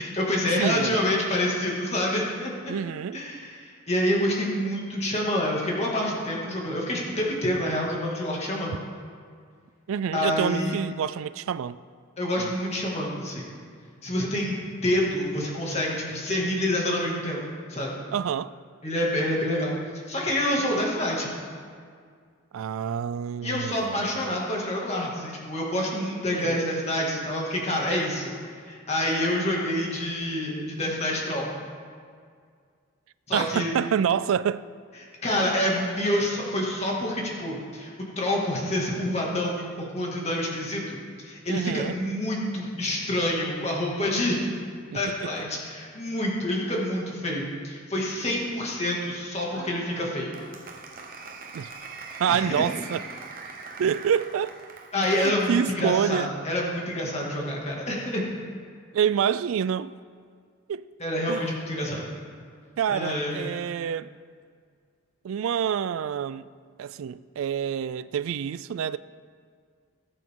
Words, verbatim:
Eu pensei, é relativamente parecido, sabe? Uhum. E aí eu gostei muito de Xamã. Eu fiquei boa parte do tempo jogando. Eu fiquei tipo, o tempo inteiro, na real, jogando de Orc Xamã. Uhum. Aí... Eu tenho um amigo que gosta muito de Xamã. Eu gosto muito de Xamã, assim. Se você tem dedo, você consegue tipo, ser healer e dar ao mesmo tempo, sabe? Aham. Uhum. Ele é bem, ele é bem legal. Só que ele não sou o Death Knight. Ah. E eu sou apaixonado pela história do Cartas. Tipo, eu gosto muito da ideia de Death Knight, então eu fiquei, cara, é isso. Aí eu joguei de, de Death Knight Troll. Só que. Nossa! Cara, é, eu, foi só porque, tipo, o Troll, por ser esse curvadão e por conta do dano esquisito, ele uhum. fica muito estranho com a roupa de Death Knight. Muito, ele fica muito feio. Foi cem por cento só porque ele fica feio. Ai, nossa! Aí era muito que engraçado. Era muito engraçado jogar, cara. Eu imagino. Era realmente muito engraçado. Cara, é... é... Uma... Assim, é... teve isso, né?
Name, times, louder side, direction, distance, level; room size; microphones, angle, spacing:
voice 1, 0.0-2.5 3.1-8.7 10.1-10.7 12.2-13.5 14.0-17.4 17.7-18.0 18.8-21.3 23.4-28.3 28.6-31.5 33.3-33.7 35.2-44.4 44.9-50.3 52.3-52.6 54.9-58.3 61.0-62.0 62.9-63.5, left 1 dB, 30° left, 2.2 m, -27 dB
voice 2, 0.6-1.0 2.7-3.2 9.9-11.8 12.4-12.5 18.1-18.5 22.5-24.3 26.3-26.7 33.3-34.6 41.5-42.0 44.9-45.3 51.5-51.7 52.2-53.1 53.8-54.5 55.1-56.3 58.9-59.9 60.7-60.9 61.3-61.5 62.8-64.1 65.2-66.5 66.8-69.0, right 8 dB, 85° right, 0.3 m, -27 dB
Applause, 49.5-55.3, right 4 dB, 45° right, 1.0 m, -42 dB
18.5 x 8.2 x 3.8 m
head